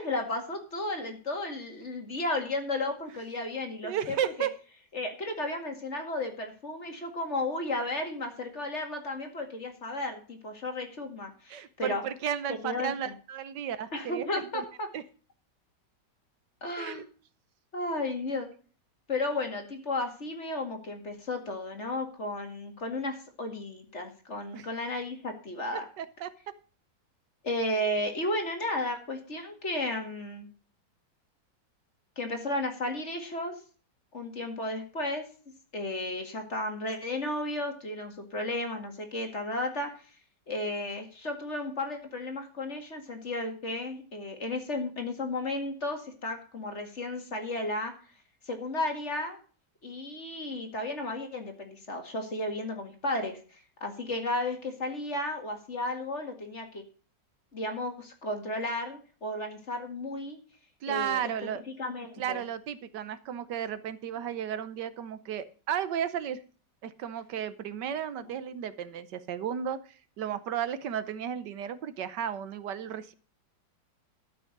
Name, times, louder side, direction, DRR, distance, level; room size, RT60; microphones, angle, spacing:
voice 1, 0.0-4.5 4.9-12.0 12.5-13.1 13.9-14.9 16.6-17.0 17.7-18.5 19.1-25.9 27.4-30.5 32.2-33.5 34.1-35.3 35.7-40.1 40.5-47.9 48.4-49.4 49.8-56.8 57.5-60.4 60.9-61.2 61.7-62.4 68.2-68.3, left 2 dB, 40° left, 5 dB, 2.3 m, -34 dB
voice 2, 3.8-4.5 11.5-14.3 14.5-14.6 14.9-15.0 16.8-17.0 24.5-24.7 26.0-26.3 60.8-61.6 62.2-66.4 66.8-69.8 70.2-73.1, right 9 dB, 75° right, 13 dB, 1.5 m, -34 dB
13.0 x 6.1 x 6.6 m, 0.39 s
omnidirectional pair, 1.9 m